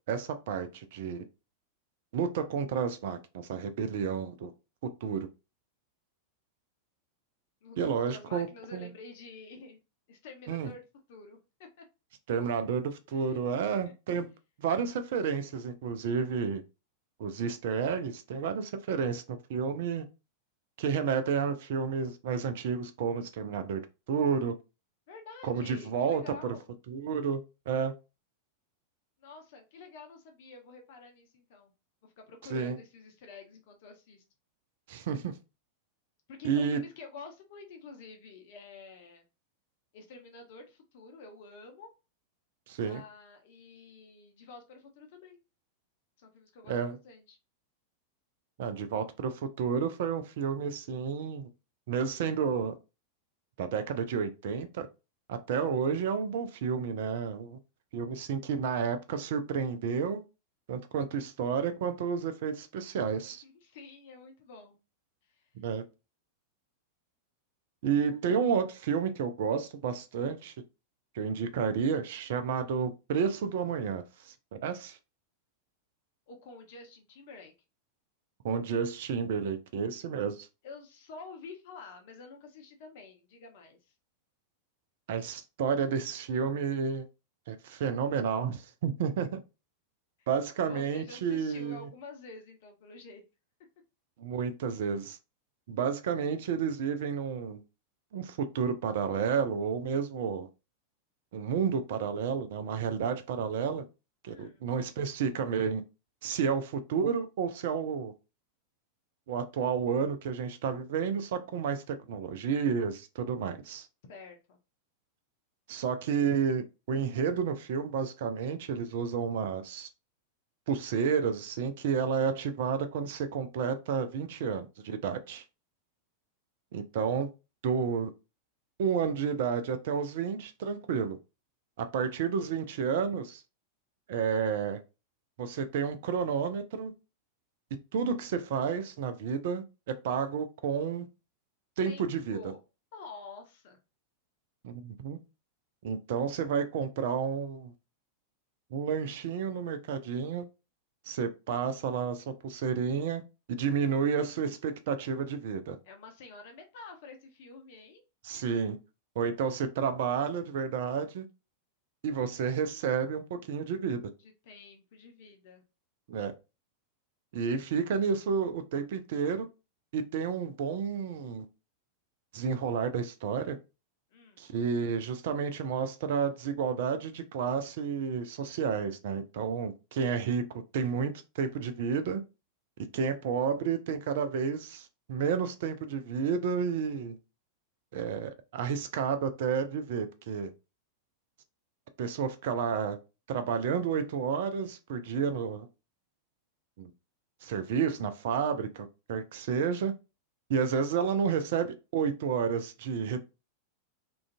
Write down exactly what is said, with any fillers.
essa parte de luta contra as máquinas, a rebelião do futuro. E é Luta contra as lógico, máquinas, eu com... lembrei de Hum, Exterminador do Futuro. Exterminador do Futuro. É, tem várias referências, inclusive os Easter eggs, tem várias referências no filme que remetem a filmes mais antigos, como Exterminador do Futuro, como De Verdade, que Volta para o legal. Futuro. É, Nossa, que legal, não sabia. Vou reparar nisso então. Vou ficar procurando sim. esses easter eggs enquanto eu assisto. Porque são E filmes que eu gosto muito, inclusive. É... Exterminador do Futuro, eu amo. sim, Ah, e De Volta para o Futuro também. São filmes que eu gosto é, bastante. ah, De Volta para o Futuro foi um filme assim, mesmo sendo da década de oitenta, até hoje é um bom filme, né? Um filme sim que na época surpreendeu, tanto quanto história quanto os efeitos especiais, Sim, é muito bom. né? E tem um outro filme que eu gosto bastante, que eu indicaria, chamado Preço do Amanhã. Você conhece? O com o Justin Timberlake. Com o Justin Timberlake, esse mesmo. Eu só ouvi falar, mas eu nunca assisti também. Diga mais. A história desse filme é fenomenal. Você já assistiu Basicamente, algumas vezes, então, pelo jeito. muitas vezes. Basicamente, eles vivem num um futuro paralelo, ou mesmo um mundo paralelo, né? Uma realidade paralela, que não especifica bem se é o futuro ou se é o, o atual ano que a gente está vivendo, só com mais tecnologias e tudo mais. Certo. Só que o enredo no filme, basicamente, eles usam umas pulseiras, assim, que ela é ativada quando você completa vinte anos de idade. Então, do um ano de idade até os vinte, tranquilo. A partir dos vinte anos, é, você tem um cronômetro e tudo que você faz na vida é pago com tempo de vida. Tempo. Nossa. Uhum. Então, você vai comprar um, um lanchinho no mercadinho, você passa lá a sua pulseirinha e diminui a sua expectativa de vida. É uma senhora metáfora esse filme, hein? Sim. Ou então você trabalha de verdade e você recebe um pouquinho de vida, De tempo, de vida. né? E fica nisso o tempo inteiro e tem um bom desenrolar da história Hum, que justamente mostra a desigualdade de classes sociais, né? Então, quem é rico tem muito tempo de vida e quem é pobre tem cada vez menos tempo de vida e é arriscado até viver, porque a pessoa fica lá trabalhando oito horas por dia no no serviço, na fábrica, quer que seja, e às vezes ela não recebe oito horas de, re-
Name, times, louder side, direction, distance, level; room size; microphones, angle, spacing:
voice 1, 0.1-1.2 2.1-4.5 5.0-5.2 7.8-8.9 10.5-10.7 12.3-14.3 14.6-16.6 17.2-20.0 20.8-23.8 24.1-24.5 25.4-26.6 26.9-27.4 27.7-27.9 32.5-32.8 34.9-35.3 36.4-36.8 42.7-43.0 46.7-47.0 48.6-51.5 51.9-52.7 53.6-54.9 55.3-57.6 57.9-60.2 60.7-63.4 65.6-65.8 67.8-70.5 71.1-74.3 74.6-75.0 78.4-80.5 85.1-87.1 87.5-89.4 90.3-91.9 94.2-95.2 95.7-97.6 98.1-100.5 101.3-103.9 104.2-105.8 106.2-108.1 109.3-113.9 115.7-119.9 120.7-125.4 126.7-127.3 127.6-128.1 128.8-131.2 131.8-133.4 134.1-134.8 135.4-136.9 137.9-139.6 140.0-141.1 141.8-142.4 144.6-145.2 145.8-147.7 148.7-150.5 151.1-153.2 153.5-155.8 158.2-158.8 159.2-161.3 162.0-164.0 166.1-166.3 167.3-169.5 169.9-171.5 172.3-173.6 174.4-180.4 180.7-182.2 182.9-187.2 187.9-190.5 192.0-193.0 193.3-195.7 196.8-196.9 197.4-199.9 200.5-203.2, right 6 dB, 55° right, 0.4 m, -31 dB
voice 2, 7.6-9.8 10.1-10.8 11.1-11.8 13.1-13.6 25.1-26.7 29.2-31.7 32.0-34.2 36.3-39.2 39.9-41.9 42.8-45.4 46.2-47.4 63.4-64.8 65.3-65.5 76.3-77.5 80.1-80.3 80.6-83.9 90.2-90.3 90.7-93.2 104.3-104.7 114.1-114.6 141.8-142.6 142.9-143.8 155.8-158.0 164.2-165.6 174.1-174.5, left 4 dB, 50° left, 0.6 m, -49 dB
2.4 x 2.3 x 2.6 m
figure-of-eight pair, 90°, 0 cm